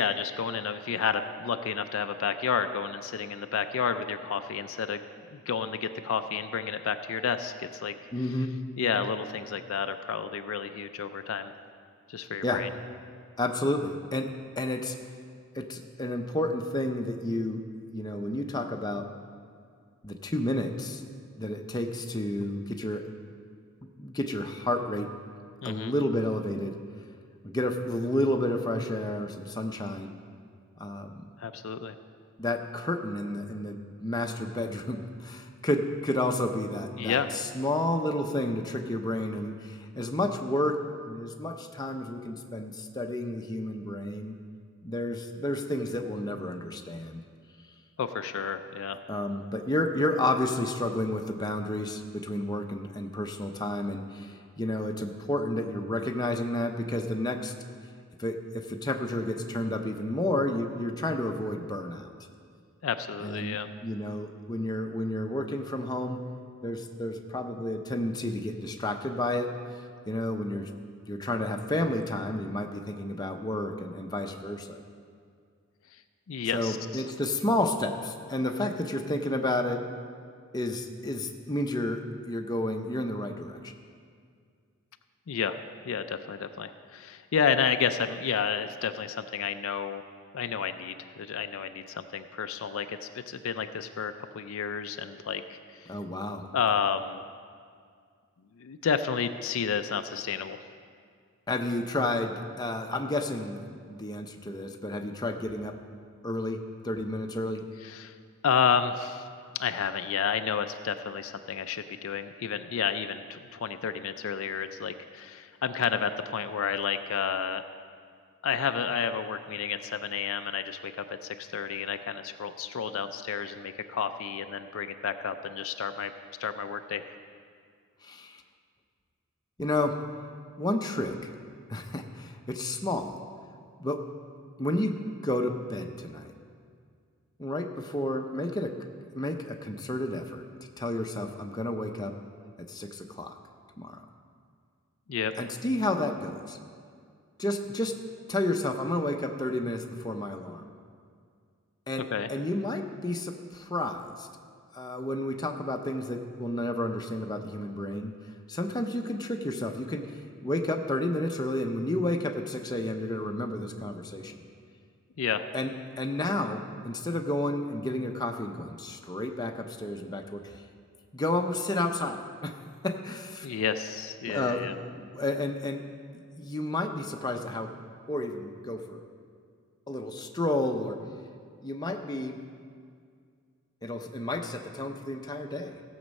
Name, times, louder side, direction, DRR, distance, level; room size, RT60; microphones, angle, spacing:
voice 1, 0.0-5.0 5.3-7.9 8.8-11.5 12.1-12.7 25.6-25.9 31.4-31.9 37.0-37.3 48.0-49.0 62.8-63.7 76.3-77.0 85.3-85.6 85.9-90.0 90.3-95.6 96.5-97.2 98.6-100.6 107.8-108.1 108.4-109.3 109.6-117.6 118.4-126.1 126.4-127.0 145.1-145.3 152.1-152.3 165.2-165.4 173.4-174.7, left 7 dB, 65° left, 10 dB, 0.4 m, -30 dB
voice 2, 8.1-8.6 12.4-12.7 13.4-14.9 15.5-17.6 17.9-19.1 20.0-21.0 21.4-23.0 24.0-25.1 25.6-26.8 27.4-30.2 30.8-31.1 32.4-44.4 44.8-47.2 49.1-57.5 58.2-62.1 63.2-66.2 66.6-69.5 70.1-70.7 71.1-74.8 76.5-79.9 80.5-83.7 95.9-96.4 101.5-105.8 106.2-107.7 128.0-128.4 129.6-130.0 130.6-131.3 131.7-133.2 133.8-134.0 134.6-135.0 135.2-136.3 137.4-138.8 139.1-140.4 140.8-142.1 142.7-143.4 143.8-144.0 145.4-146.6 147.4-148.0 148.3-150.6 151.9-154.3 154.7-158.1 158.5-164.4 165.5-165.7 166.0-170.6 171.1-172.5 172.8-173.5 174.3-175.8 176.1-177.7 178.1-179.0 179.9-181.0 181.6-182.4 183.8-185.8, left 1 dB, 20° left, 4 dB, 0.6 m, -31 dB
16.0 x 7.2 x 5.3 m, 2.1 s
head